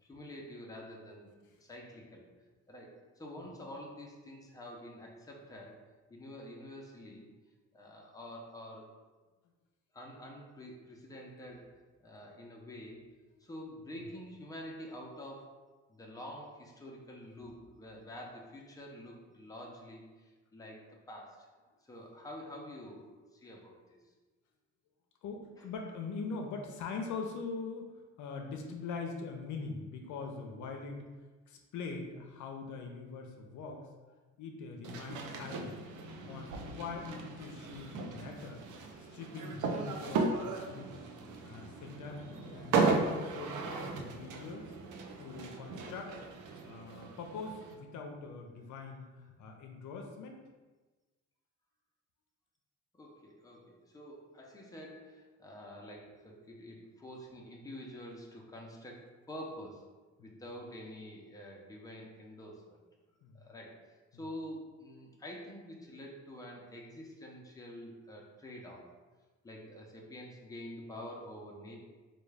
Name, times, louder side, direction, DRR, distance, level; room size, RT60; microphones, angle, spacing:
voice 1, 0.0-1.3 1.6-2.3 2.7-5.8 6.1-7.3 7.7-8.9 9.9-13.0 13.4-15.6 15.9-21.5 21.8-24.0 25.6-25.7 39.0-39.2 42.6-43.3 52.9-59.8 60.2-62.8 63.3-68.9 69.4-71.8, equal, 10° left, -1 dB, 0.6 m, -48 dB
voice 2, 25.2-27.9 28.2-31.0 31.5-33.9 34.4-35.8 36.2-38.6 39.0-40.9 41.4-42.9 43.3-44.7 45.2-46.1 46.6-50.4 60.2-60.3 63.2-63.4, left 4 dB, 75° left, 2 dB, 0.6 m, -42 dB
sound 1, 34.8-47.7, right 4 dB, 75° right, 0.5 m, -36 dB
3.4 x 2.3 x 3.3 m, 1.3 s
cardioid pair, 90°, 30 cm